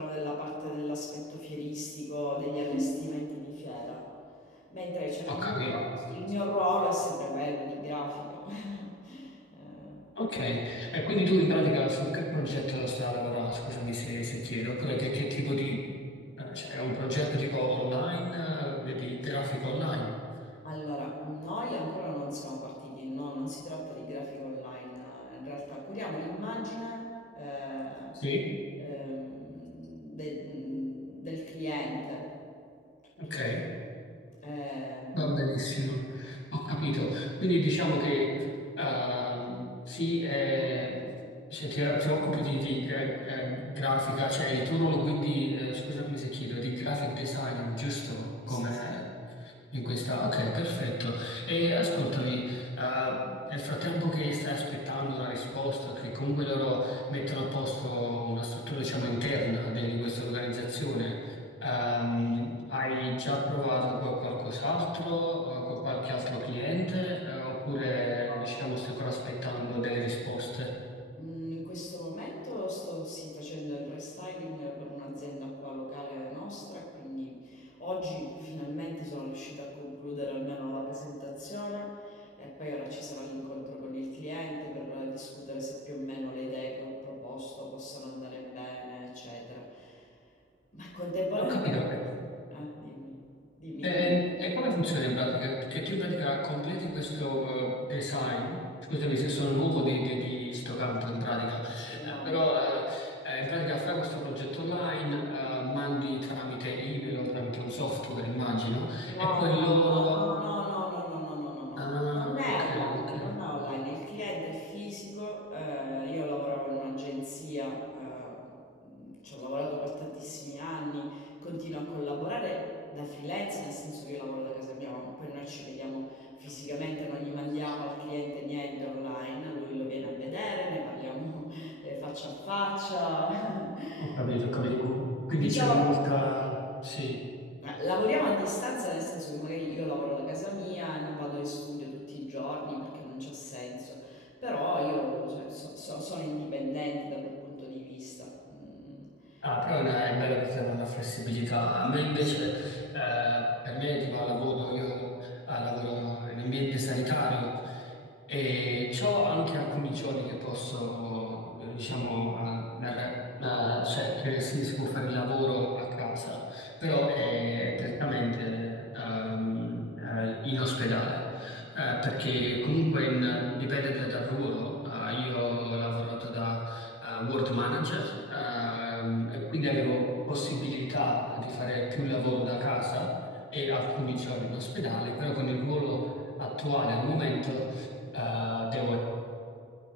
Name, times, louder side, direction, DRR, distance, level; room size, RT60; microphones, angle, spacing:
voice 1, 0.0-4.1 4.5-10.3 20.6-27.1 27.4-28.2 28.8-32.3 33.2-33.3 34.4-35.3 48.4-48.6 68.3-68.6 71.2-90.0 90.7-91.8 92.5-93.2 93.6-94.2 101.9-102.3 109.0-118.4 118.9-134.2 135.4-135.9 137.6-149.1 152.2-152.3, left 1 dB, 45° left, -3 dB, 4.7 m, -36 dB
voice 2, 5.3-5.9 10.2-15.8 16.4-20.1 28.1-28.5 33.2-33.6 35.1-38.5 38.8-49.1 49.4-53.2 53.5-70.7 91.5-92.0 93.8-98.6 98.9-110.2 111.8-113.3 134.0-137.2 149.4-157.9 158.3-163.1 163.4-183.1 183.5-186.1 186.4-187.9 188.1-189.0, left 1 dB, 85° left, -2 dB, 7.7 m, -31 dB
24.5 x 24.0 x 6.6 m, 2.3 s
head